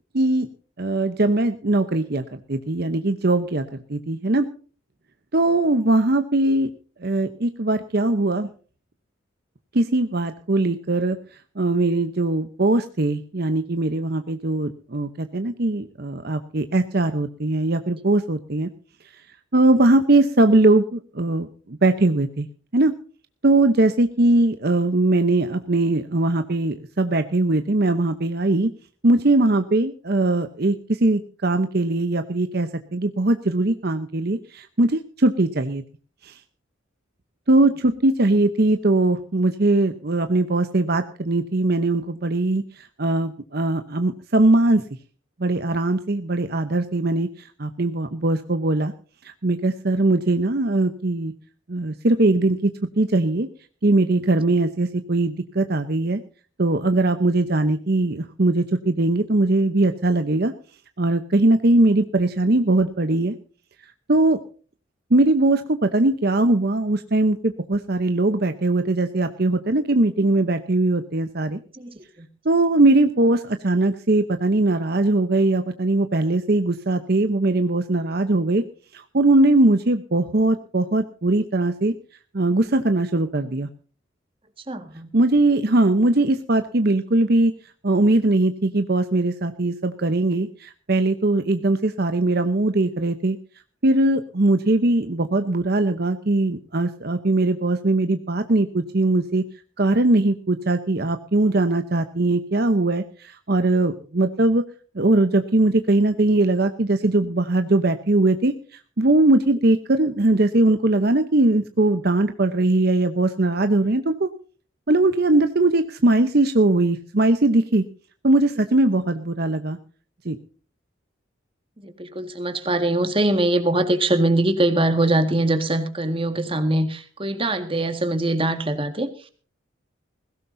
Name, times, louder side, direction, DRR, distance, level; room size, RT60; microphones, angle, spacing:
voice 1, 0.1-0.5 0.8-4.5 5.3-6.7 7.0-8.5 9.7-11.2 11.6-18.7 19.5-22.5 22.7-22.9 23.4-28.7 29.0-35.8 36.2-36.4 37.5-44.8 45.4-48.9 49.2-51.3 51.7-53.5 53.8-56.2 56.6-60.5 61.0-63.4 64.1-64.4 65.1-71.6 72.4-78.6 78.9-81.9 82.3-83.7 85.1-87.5 87.8-93.4 93.8-99.4 99.8-104.6 104.9-114.3 114.9-117.8 118.2-119.8 120.2-120.4, right 2 dB, 50° right, 9 dB, 0.9 m, -20 dB
voice 2, 71.7-72.3 84.7-85.1 121.8-129.3, right 1 dB, 25° right, 8 dB, 1.8 m, -22 dB
20.5 x 16.5 x 2.7 m, 0.40 s
head